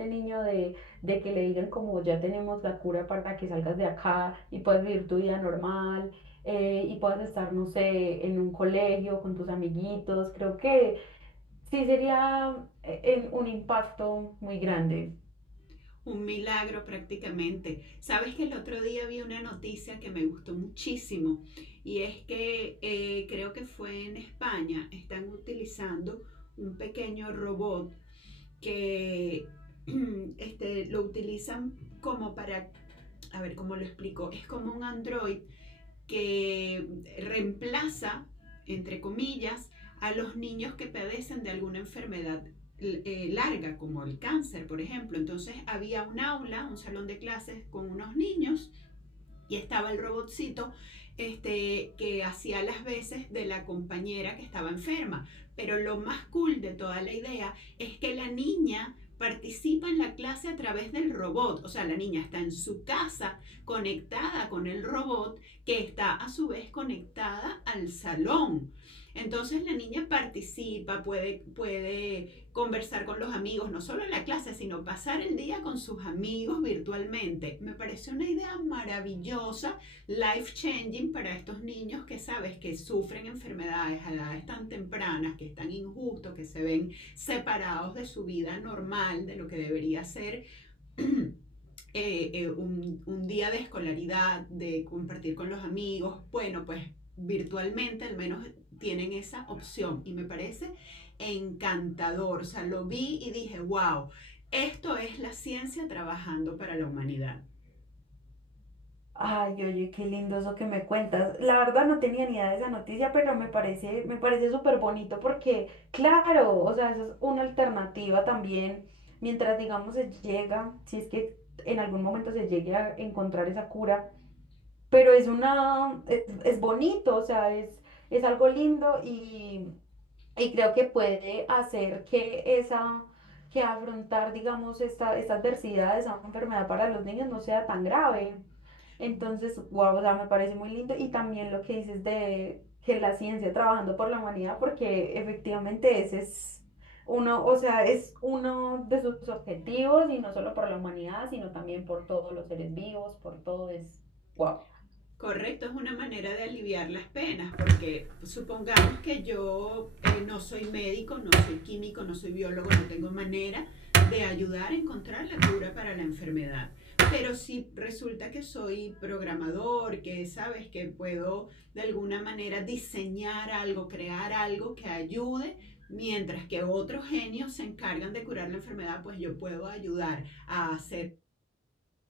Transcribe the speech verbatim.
el niño de, de que le digan como ya tenemos la cura para que salgas de acá y puedas vivir tu vida normal eh, y puedas estar, no sé, en un colegio con tus amiguitos. Creo que sí sería eh, en un impacto muy grande. Un milagro prácticamente. Sabes que el otro día vi una noticia que me gustó muchísimo y es que eh, creo que fue en España, están utilizando un pequeño robot que este, lo utilizan como para, a ver cómo lo explico, es como un android que reemplaza, entre comillas, a los niños que padecen de alguna enfermedad Eh, larga, como el cáncer, por ejemplo. Entonces había un aula, un salón de clases con unos niños y estaba el robotcito este, que hacía las veces de la compañera que estaba enferma. Pero lo más cool de toda la idea es que la niña participa en la clase a través del robot. O sea, la niña está en su casa conectada con el robot que está a su vez conectada al salón. Entonces la niña participa, puede, puede conversar con los amigos, no solo en la clase, sino pasar el día con sus amigos virtualmente. Me parece una idea maravillosa, life changing para estos niños que sabes que sufren enfermedades a edades tan tempranas, que están injustos, que se ven separados de su vida normal, de lo que debería ser eh, eh, un, un día de escolaridad, de compartir con los amigos. Bueno, pues virtualmente al menos tienen esa opción y me parece encantador. O sea, lo vi y dije, wow, esto es la ciencia trabajando para la humanidad. Ay, oye, qué lindo eso que me cuentas. La verdad no tenía ni idea de esa noticia, pero me parece, me parece súper bonito porque, claro, o sea, eso es una alternativa también, mientras, digamos, se llega, si es que en algún momento se llegue a encontrar esa cura, pero es una, es, es bonito, o sea, es, es algo lindo y, y creo que puede hacer que esa, que afrontar, digamos, esta, esta adversidad, esa enfermedad para los niños no sea tan grave. Entonces, wow, o sea, me parece muy lindo y también lo que dices de que la ciencia trabajando por la humanidad, porque efectivamente ese es uno, o sea, es uno de sus objetivos y no solo por la humanidad, sino también por todos los seres vivos, por todo es, wow. Correcto, es una manera de aliviar las penas, porque supongamos que yo eh, no soy médico, no soy químico, no soy biólogo, no tengo manera de ayudar a encontrar la cura para la enfermedad. Pero si resulta que soy programador, que sabes que puedo de alguna manera diseñar algo, crear algo que ayude, mientras que otros genios se encargan de curar la enfermedad, pues yo puedo ayudar a hacer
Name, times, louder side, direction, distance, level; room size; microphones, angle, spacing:
voice 1, 0.0-6.2 6.4-11.2 11.7-15.1 109.1-118.8 119.2-121.3 121.6-124.1 124.9-129.7 130.4-133.1 133.5-138.4 139.0-142.6 142.8-146.5 146.8-153.9 154.4-154.6, right 1 dB, 30° right, 1.5 m, -28 dB
voice 2, 16.1-26.2 26.6-27.9 28.6-29.5 29.9-32.7 33.3-35.7 36.1-38.2 38.7-42.5 42.8-48.7 49.5-58.9 59.2-90.6 91.0-91.3 91.9-96.9 97.2-98.5 98.8-107.4 113.0-113.1 115.1-115.3 116.0-116.1 120.3-120.4 155.2-163.7 164.0-166.7 167.1-171.5 171.7-181.0, left 1 dB, 30° left, 1.4 m, -34 dB
kitchen cabinet, 157.5-158.1 158.8-159.4 160.0-160.2 160.8-160.9 161.3-161.7 162.6-163.2 163.6-163.7 163.9-164.4 165.4-165.6 166.4-166.6 167.0-167.3, right 6 dB, 60° right, 0.5 m, -24 dB
4.8 x 3.7 x 2.7 m
head